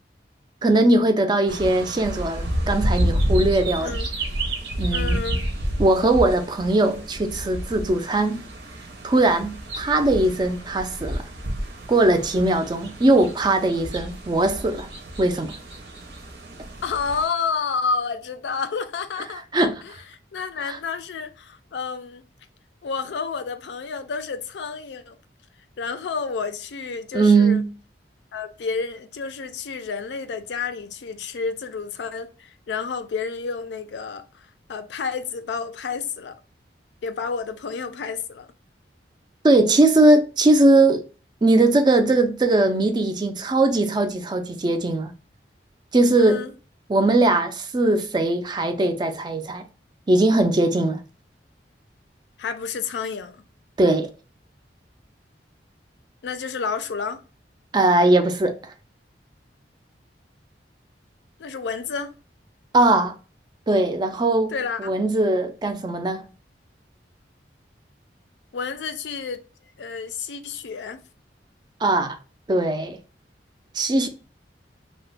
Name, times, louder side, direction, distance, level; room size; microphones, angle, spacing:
voice 1, 0.6-3.9 4.8-5.2 5.8-8.4 9.0-11.2 11.9-14.9 15.2-15.6 19.5-19.8 20.6-20.8 27.1-27.6 39.4-41.0 41.4-45.1 45.9-46.4 46.9-49.7 50.1-51.0 53.8-54.1 57.7-58.7 62.7-63.1 63.7-64.5 64.8-66.3 71.8-72.2 72.5-73.0 73.7-74.1, right 2 dB, 25° right, 0.3 m, -20 dB
sound 1, 1.5-17.2, right 1 dB, 75° right, 0.7 m, -29 dB
voice 2, 3.7-4.1 4.9-5.5 16.8-19.4 19.8-19.9 20.3-22.2 22.8-25.2 25.8-27.6 28.3-36.4 37.0-38.5 46.2-46.5 52.4-53.4 56.2-57.2 61.4-62.2 64.5-65.0 68.5-69.4 69.8-71.0, left 5 dB, 75° left, 0.4 m, -30 dB
2.9 x 2.1 x 3.3 m
head